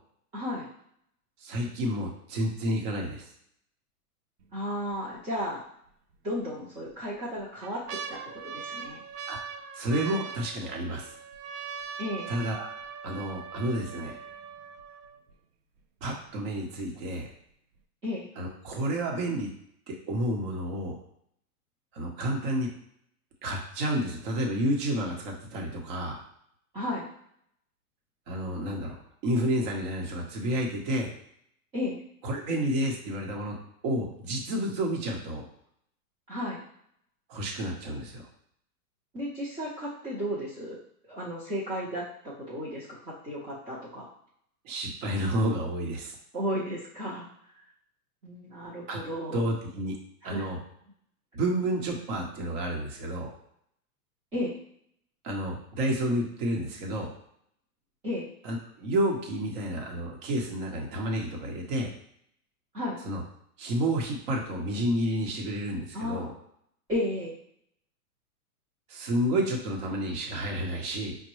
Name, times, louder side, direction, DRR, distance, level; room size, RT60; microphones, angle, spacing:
voice 1, 0.3-0.7 4.5-5.6 6.2-9.0 12.0-12.4 18.0-18.3 26.7-27.1 31.7-32.0 36.3-36.6 39.1-40.8 41.1-44.1 46.3-47.3 48.2-49.5 50.2-50.5 54.3-54.6 58.0-58.3 62.7-63.0 65.9-66.3 66.9-67.3, left 1 dB, 10° right, -9 dB, 0.6 m, -34 dB
voice 2, 1.4-3.3 9.3-9.4 9.7-11.1 12.3-12.7 13.0-14.2 16.0-17.3 18.4-19.5 19.9-20.9 21.9-22.7 23.4-26.2 28.3-29.0 29.2-31.1 32.2-33.5 33.8-35.4 37.3-38.2 44.6-46.1 48.9-49.0 49.3-50.0 50.2-50.6 51.3-53.3 55.2-57.1 58.4-61.9 63.0-63.2 63.6-66.3 68.9-71.2, right 1 dB, 40° right, 0 dB, 1.0 m, -30 dB
sound 1, 4.4-4.9 5.4-5.5 6.4-6.9 7.4-15.3 16.0-16.1 16.3-16.8 17.3-17.4, right 6 dB, 80° right, 0.6 m, -41 dB
5.1 x 2.2 x 3.1 m, 0.70 s
hypercardioid pair, 140°, 46 cm